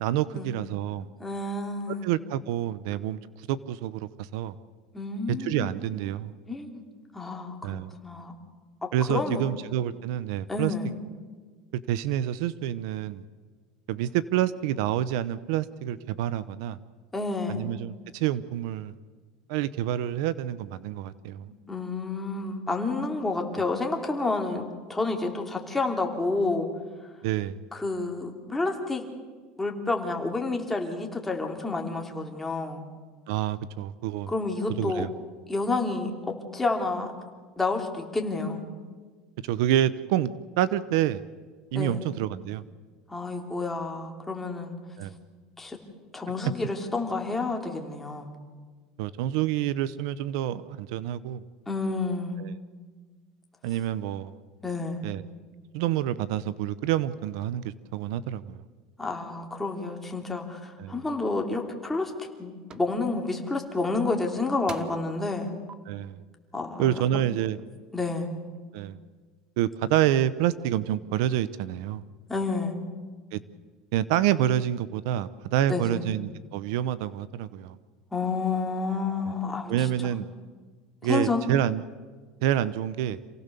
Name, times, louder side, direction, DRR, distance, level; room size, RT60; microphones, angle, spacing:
voice 1, 0.0-1.1 2.0-4.5 5.4-6.3 7.6-7.9 8.9-10.7 11.9-13.2 13.9-16.8 17.5-18.9 19.5-21.5 27.2-27.6 33.3-34.3 34.8-35.1 39.4-40.3 40.6-41.2 41.7-42.6 45.0-45.1 49.0-51.4 52.4-52.5 53.6-54.3 55.0-55.2 55.7-58.6 60.8-61.0 65.9-66.2 66.8-67.6 68.7-69.0 69.6-72.0 73.3-73.4 73.9-77.8 79.7-80.2 81.0-81.8 82.4-83.2, right 12 dB, 75° right, 16 dB, 0.8 m, -28 dB
voice 2, 1.2-2.0 4.9-5.7 6.5-6.8 7.1-8.3 8.8-9.5 10.5-10.9 17.1-17.6 21.5-24.6 24.9-26.7 27.7-29.0 29.6-32.8 34.3-35.1 35.5-37.1 37.6-38.6 41.7-42.0 43.1-44.7 45.6-45.8 46.1-48.3 51.7-52.4 54.6-55.0 59.0-65.5 66.5-67.0 67.9-68.3 72.3-72.8 75.7-76.0 78.1-79.7 80.0-80.1 81.0-81.4, left 3 dB, 10° left, 2 dB, 2.9 m, -29 dB
sound 1, 61.3-61.4 62.0-62.3 62.7-62.9 64.1-64.2 64.7-65.1 65.7-65.8, right 6 dB, 30° right, 1.0 m, -42 dB
27.5 x 17.5 x 6.9 m, 1.5 s
supercardioid pair, 135°, 2 cm